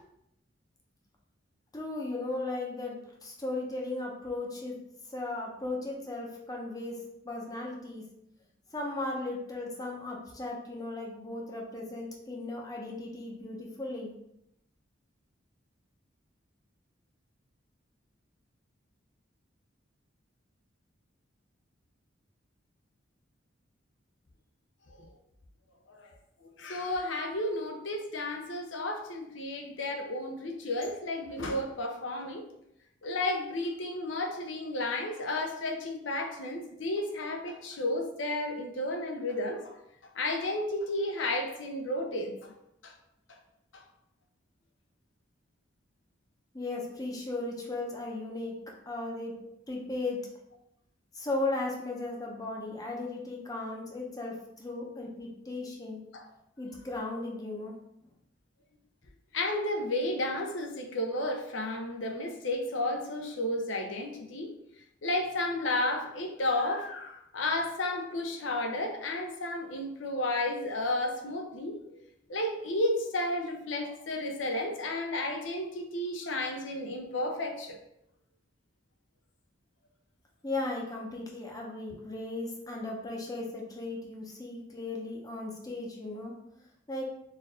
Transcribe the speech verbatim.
True, you know, like that storytelling approach, its uh, approach itself conveys personalities. Some are literal, some abstract, you know, like both represent inner identity beautifully. So, have you noticed dancers often create their own rituals like before performing? Like breathing, muttering lines, or stretching patterns, these habits shows their internal rhythms. Identity hides in routines. Yes, pre-show rituals are unique. Uh, they prepared soul as much as the body. Identity counts itself through repetition. It's grounding, you know. And the way dancers recover from the mistakes also shows identity. Like some laugh it off, uh, some push harder, and some improvise uh, smoothly. Like each style reflects the resilience, and identity shines in imperfection. Yeah, I completely agree. Grace under pressure is a trait you see clearly on stage, you know. Like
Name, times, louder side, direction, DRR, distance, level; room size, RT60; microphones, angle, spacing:
voice 1, 1.7-4.8 5.1-7.0 7.2-8.0 8.7-14.1 46.5-48.6 48.9-49.4 49.7-50.3 51.1-56.0 56.6-57.7 80.4-87.0, left 2 dB, 20° left, -1 dB, 0.7 m, -36 dB
voice 2, 26.6-32.4 33.0-39.7 40.2-42.5 42.8-42.9 56.1-56.2 59.3-64.5 65.0-71.8 72.3-77.8, left 1 dB, 75° left, 3 dB, 0.7 m, -32 dB
4.3 x 2.5 x 3.6 m, 0.79 s
head